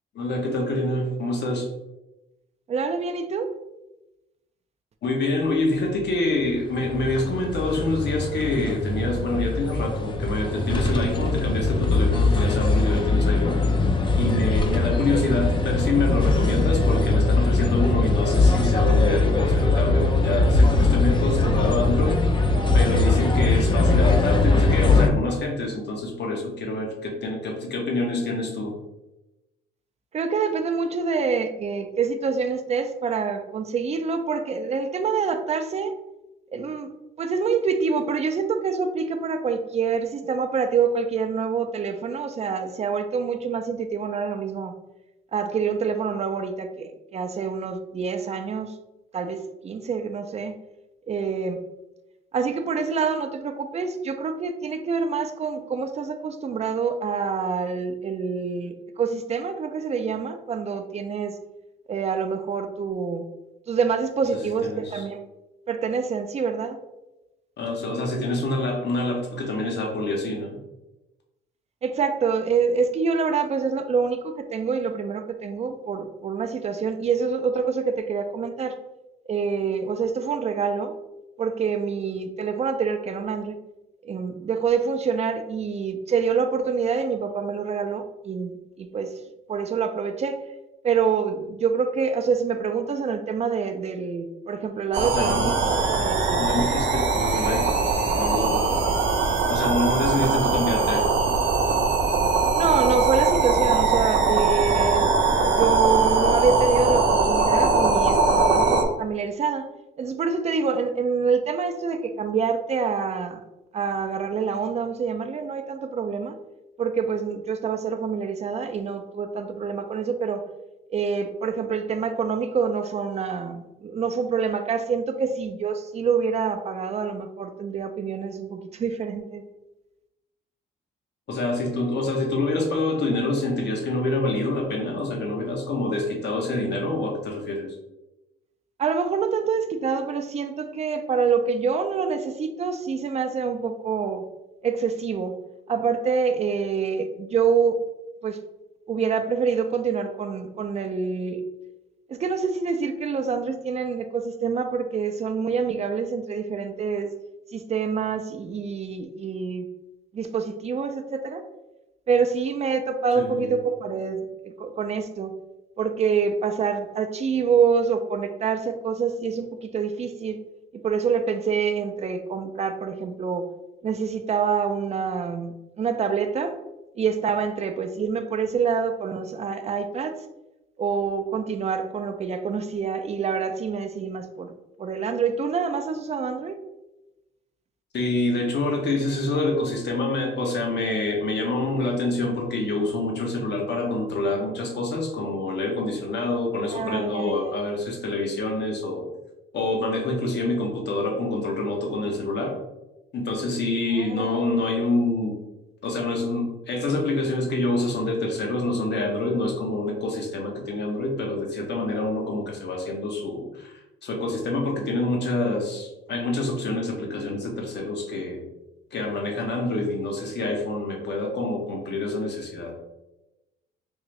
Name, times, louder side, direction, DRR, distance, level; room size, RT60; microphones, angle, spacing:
voice 1, 0.1-1.7 5.0-13.6 14.2-22.2 22.7-28.7 64.6-65.1 67.6-70.6 95.1-95.5 96.4-98.8 99.5-101.1 131.3-137.8 163.2-163.6 187.9-199.0 199.5-202.6 203.1-205.4 205.8-213.7 214.0-218.5 218.9-222.8, left 2 dB, 60° left, 1 dB, 0.9 m, -26 dB
voice 2, 2.7-3.5 15.2-15.4 22.5-23.1 30.1-35.9 36.5-36.9 37.2-44.7 45.3-48.7 49.1-50.6 51.1-51.6 52.3-61.4 61.9-63.3 63.7-65.2 65.7-66.8 71.8-78.8 79.3-80.9 81.4-83.6 84.0-89.1 89.5-90.4 90.8-96.7 102.5-105.0 105.4-109.7 110.0-113.4 113.7-116.3 116.8-120.4 120.9-129.4 138.8-144.3 144.6-145.4 145.7-147.8 148.2-148.4 148.9-151.4 152.1-157.1 157.5-159.7 160.1-161.4 162.1-165.3 165.8-170.4 170.7-173.5 173.8-176.6 177.0-180.2 180.8-184.5 184.8-186.6 196.7-197.6 203.9-204.4, right 6 dB, 35° right, 8 dB, 0.4 m, -26 dB
sound 1, 6.4-25.1, left 3 dB, 25° left, 0.5 m, -21 dB
sound 2, 94.9-108.9, right 4 dB, 65° right, 0.7 m, -21 dB
3.7 x 2.5 x 3.1 m, 0.97 s
cardioid pair, 90°, 20 cm